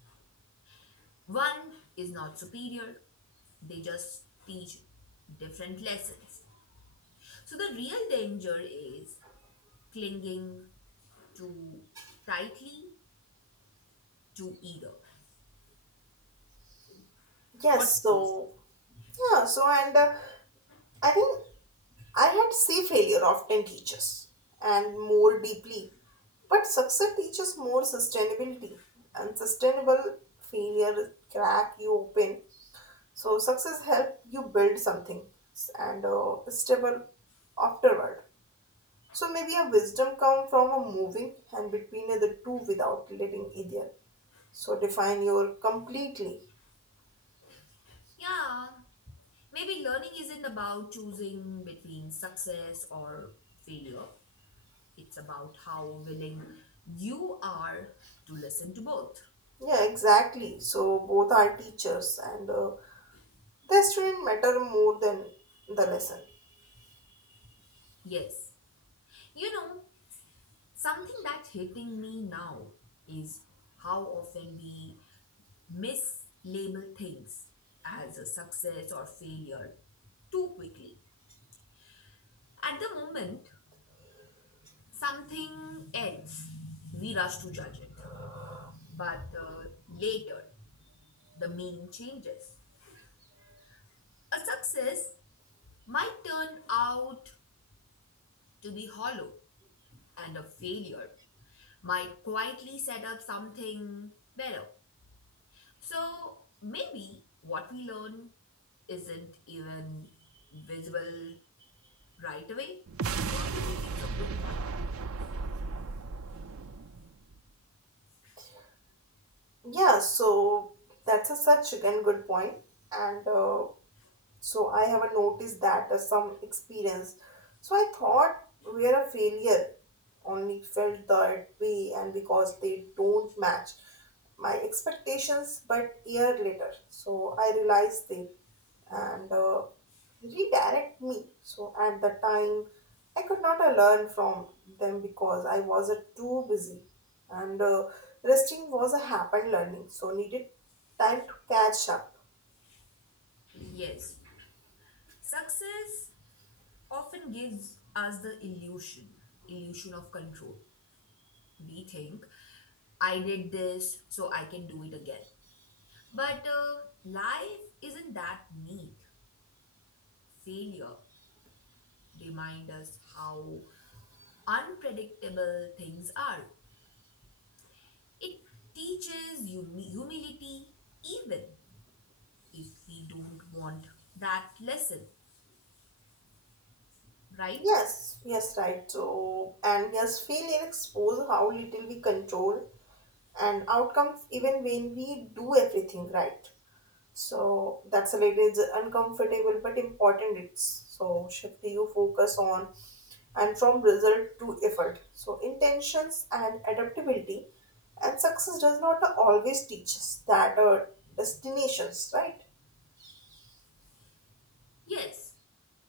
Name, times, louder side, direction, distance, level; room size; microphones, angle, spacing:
voice 1, 1.3-3.0 3.6-4.8 5.4-6.6 7.2-9.1 9.9-10.7 11.1-13.0 14.3-15.2 16.9-17.1 17.7-18.2 19.0-19.1 20.7-20.8 28.7-29.3 39.1-39.2 44.3-44.5 47.4-48.8 49.5-53.3 53.7-54.2 55.0-59.3 63.1-63.2 68.0-68.4 69.1-70.2 70.8-72.8 73.1-73.4 73.8-75.2 75.7-76.1 76.4-77.4 77.8-79.8 80.3-81.0 81.8-82.2 82.6-83.6 84.9-90.5 91.3-93.1 93.6-93.8 94.3-95.2 95.9-97.3 98.6-99.4 100.2-101.2 101.5-104.8 105.5-108.3 108.9-110.1 110.5-111.4 112.2-112.9 113.2-114.7 118.2-118.4 152.7-152.8 153.5-154.4 154.8-155.0 155.3-156.1 156.9-159.1 159.4-160.6 161.6-162.7 163.0-165.2 165.9-169.1 170.5-171.0 172.1-173.9 174.5-176.5 177.7-177.9 178.2-178.4 178.7-180.7 181.0-181.5 182.5-185.1 187.3-187.7 214.9-215.3, left 4 dB, 70° left, 1.3 m, -38 dB
voice 2, 17.5-18.5 19.2-20.4 21.0-21.5 22.1-24.2 24.6-25.9 26.5-28.8 29.1-30.2 30.5-32.4 32.7-32.8 33.2-35.3 35.6-37.1 37.6-38.2 39.1-43.9 44.5-46.4 59.6-62.8 63.7-65.3 65.7-66.3 88.1-88.7 118.4-118.5 119.6-120.7 121.1-122.6 122.9-123.7 124.4-127.3 127.6-129.7 130.2-133.7 134.4-138.3 138.9-139.7 140.2-142.7 143.2-146.8 147.3-150.5 151.0-152.1 187.5-192.7 193.3-196.4 197.2-202.9 203.3-205.0 205.3-207.4 208.0-210.9 211.2-212.3 213.0-213.1, right 1 dB, 20° right, 3.5 m, -27 dB
sound 1, 112.9-117.4, right 4 dB, 80° right, 0.6 m, -35 dB
13.0 x 6.3 x 3.0 m
head